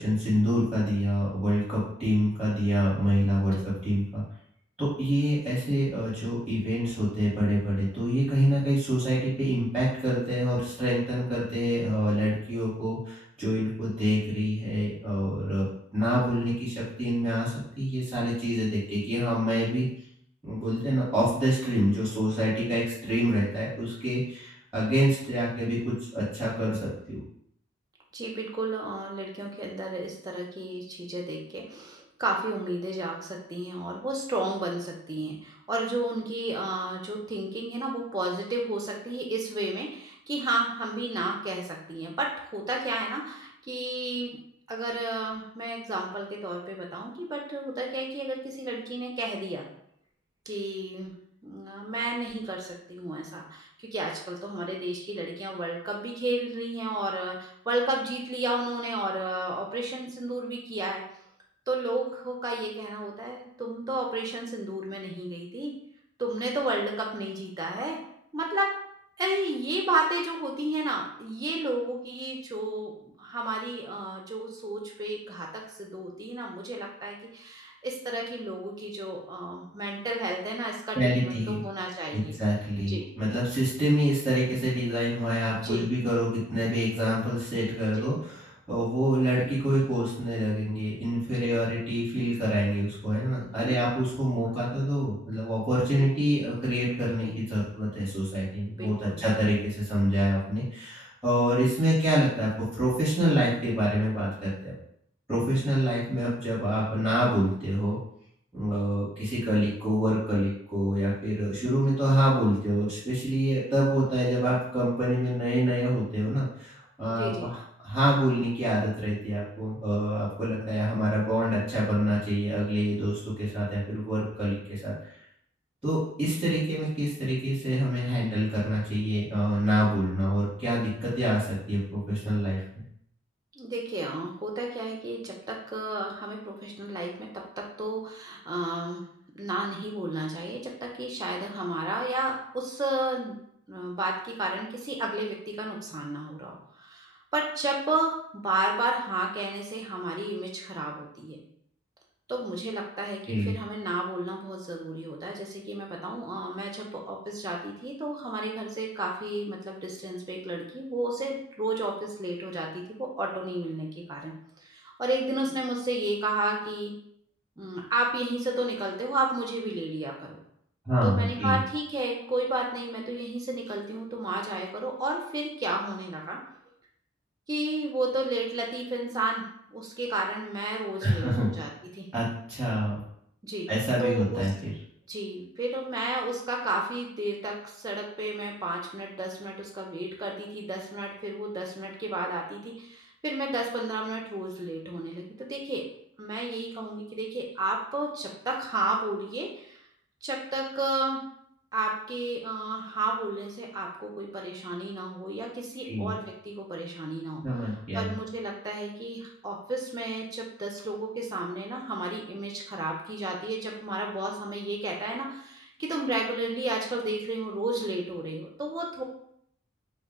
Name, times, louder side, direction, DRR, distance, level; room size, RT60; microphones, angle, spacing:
voice 1, 0.0-4.2 4.8-15.7 15.9-19.9 20.4-27.2 80.9-81.6 82.1-88.1 88.7-102.5 102.8-104.7 105.3-108.0 108.5-117.5 117.8-124.9 125.8-132.8 153.3-153.5 170.9-171.6 181.0-181.5 182.1-183.0 183.7-184.7 205.8-206.1 207.4-208.1, equal, 5° right, -9 dB, 0.8 m, -27 dB
voice 2, 28.1-44.4 44.7-49.6 50.5-51.2 51.4-61.0 61.7-65.7 66.2-68.0 68.3-68.7 69.2-82.4 82.8-83.1 85.5-85.9 91.4-91.6 93.4-93.8 94.4-94.6 96.0-96.1 97.2-97.4 98.8-99.2 117.1-117.5 133.5-139.1 139.4-143.4 143.7-151.4 152.3-164.3 164.6-166.9 167.6-170.3 171.0-176.4 177.5-182.1 183.4-183.7 184.0-184.4 185.1-195.8 196.2-199.8 200.2-201.2 201.7-207.4 207.9-219.0, right 2 dB, 20° right, 0 dB, 0.4 m, -32 dB
2.2 x 2.0 x 3.5 m, 0.69 s
head